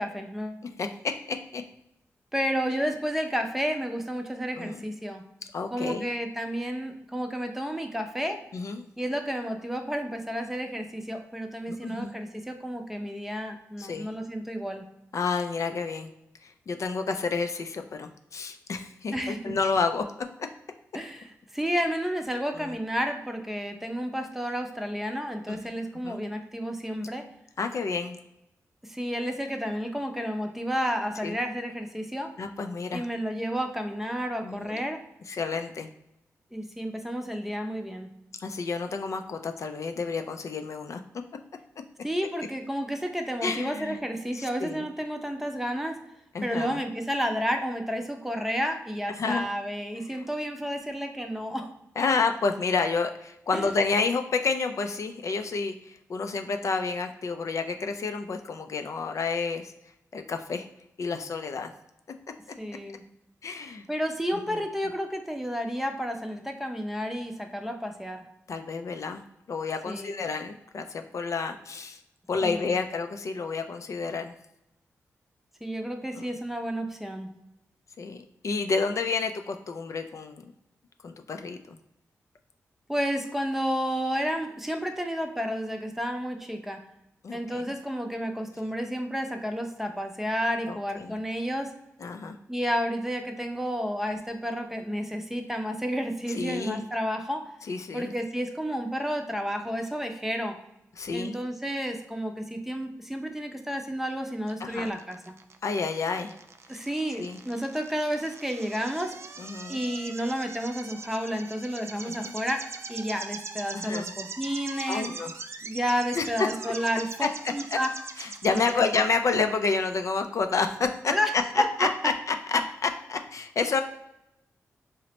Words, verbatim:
Café, ¿no? Pero yo después del café me gusta mucho hacer Mm, ejercicio. Como okey. que también como que me tomo mi café Ujú. y es lo que me motiva para empezar a hacer ejercicio, pero también si no hago Ujú. ejercicio como que mi día no, no lo Sí. siento igual. Ay, mira qué bien. Yo tengo que hacer ejercicio, pero no lo hago. Sí, al menos me salgo a Ujú. caminar porque tengo un pastor australiano, entonces él es como Ujú. bien activo siempre. Ah, qué bien. Sí, él es el que también como que me motiva a salir a Sí. hacer ejercicio Ah, pues y mira. me lo llevo a caminar o a Ujú. correr. Excelente. Y sí, empezamos el día muy bien. Ah, si yo no tengo mascotas, tal vez debería conseguirme una. Sí, porque como que es el que te motiva a hacer ejercicio. A veces yo no Sí. tengo tantas ganas, pero luego me Ajá. empieza a ladrar o me trae su correa y ya Ajá. sabe, y siento bien feo decirle que no. Ah, pues mira, yo cuando tenía hijos pequeños, pues sí, ellos sí, uno siempre estaba bien activo, pero ya que crecieron, pues como que no, ahora es el café y la soledad. Sí. Pero sí, un perrito yo Ujú. creo que te ayudaría para salirte a caminar y sacarlo a pasear. Tal vez, ¿verdad? Lo voy a Sí. considerar. Gracias por la por la idea, creo que sí, lo voy a considerar. Sí, yo creo que sí es Mm. una buena opción. Sí. ¿Y de dónde viene tu costumbre con con tu perrito? Pues cuando era siempre he tenido perros desde que estaba muy chica. Entonces, Okey. como que me acostumbré siempre a sacarlos a pasear y jugar con Okey. ellos. Ajá. Y ahorita ya que tengo a este perro que necesita más ejercicio y más Sí. trabajo, Sí, sí. porque sí es como un perro de trabajo, es ovejero. Sí. Entonces, como que sí tiem siempre tiene que estar haciendo algo si no destruye Ajá. la casa. Ay, ay, ay. Sí, nos Sí. ha tocado a veces que llegamos Ujú. y no lo metemos a su jaula, entonces lo dejamos afuera y ya despedazó Ajá. los Ay, cojines, no. ya despedazó la alfombra. Ya me aco ya me acordé porque yo no tengo mascota. Eso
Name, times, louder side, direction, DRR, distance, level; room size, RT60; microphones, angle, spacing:
voice 1, 0.0-0.6 2.3-5.2 5.7-8.4 9.0-14.8 19.1-19.4 20.9-27.2 28.8-32.3 32.9-35.0 36.5-38.1 42.0-46.0 46.4-51.7 53.5-53.7 62.6-63.0 63.6-68.2 69.9-70.2 72.4-72.8 75.6-77.3 82.9-86.8 87.3-91.7 92.5-97.5 97.9-100.6 101.1-105.2 106.7-109.2 109.7-112.6 112.9-115.1 115.6-117.9 118.4-118.8 121.1-121.9, equal, 5° right, 4 dB, 0.6 m, -31 dB
voice 2, 0.8-1.6 4.6-4.8 5.5-6.1 8.5-8.8 11.7-12.1 13.8-14.1 15.1-16.1 16.4-20.0 22.6-22.8 25.5-25.7 26.0-26.2 27.6-28.2 31.2-31.3 32.4-33.1 34.4-34.8 35.3-35.9 38.4-41.0 43.4-44.0 44.3-44.9 46.3-46.8 49.2-49.5 52.0-59.7 60.1-60.7 61.0-61.7 63.4-63.8 64.5-64.6 68.5-69.2 69.5-72.0 72.3-74.3 76.2-76.3 78.0-80.5 81.0-81.8 87.2-87.7 90.7-91.2 92.0-92.4 96.3-96.8 97.7-98.1 101.0-101.4 104.6-105.0 105.6-106.3 107.2-107.4 109.4-109.8 112.0-112.3 113.7-114.1 114.9-115.3 116.1-116.5 117.2-117.3 117.7-117.8 118.2-121.1 121.5-123.8, left 4 dB, 60° left, 6 dB, 0.4 m, -30 dB
sound 1, 104.5-118.8, right 4 dB, 45° right, 0.4 m, -41 dB
3.9 x 2.1 x 2.8 m, 0.84 s
cardioid pair, 50°, 6 cm